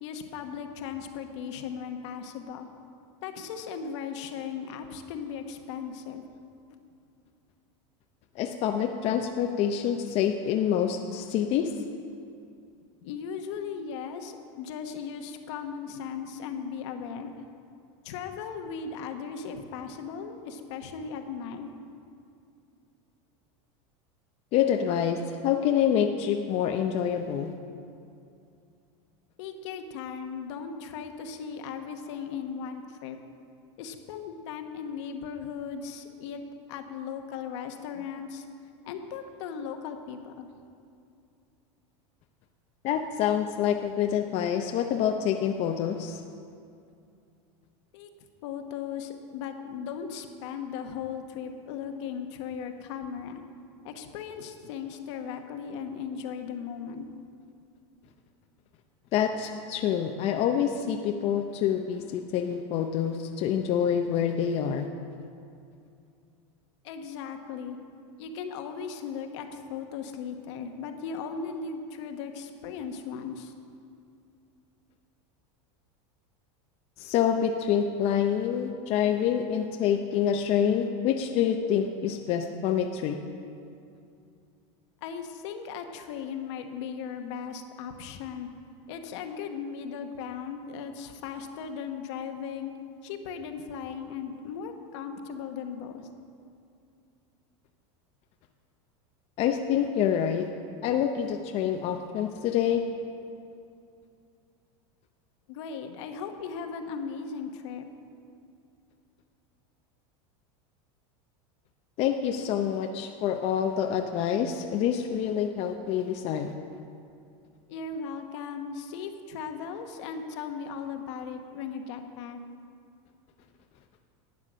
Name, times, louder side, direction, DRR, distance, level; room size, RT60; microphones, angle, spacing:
voice 1, 0.0-2.7 3.2-6.2 13.0-17.3 18.0-21.7 29.4-33.2 33.8-38.5 38.8-40.5 47.9-48.1 48.4-53.4 53.8-57.0 66.8-67.8 68.2-73.5 85.0-88.5 88.9-92.7 93.0-96.1 105.5-107.9 117.7-122.4, left 6 dB, 70° left, 6 dB, 1.2 m, -37 dB
voice 2, 8.4-11.8 24.5-27.5 42.8-46.2 59.1-64.9 77.0-83.2 99.4-100.5 100.8-102.8 112.0-116.5, left 9 dB, 45° left, 4 dB, 0.6 m, -27 dB
12.0 x 8.5 x 6.2 m, 2.5 s
supercardioid pair, 140°, 15 cm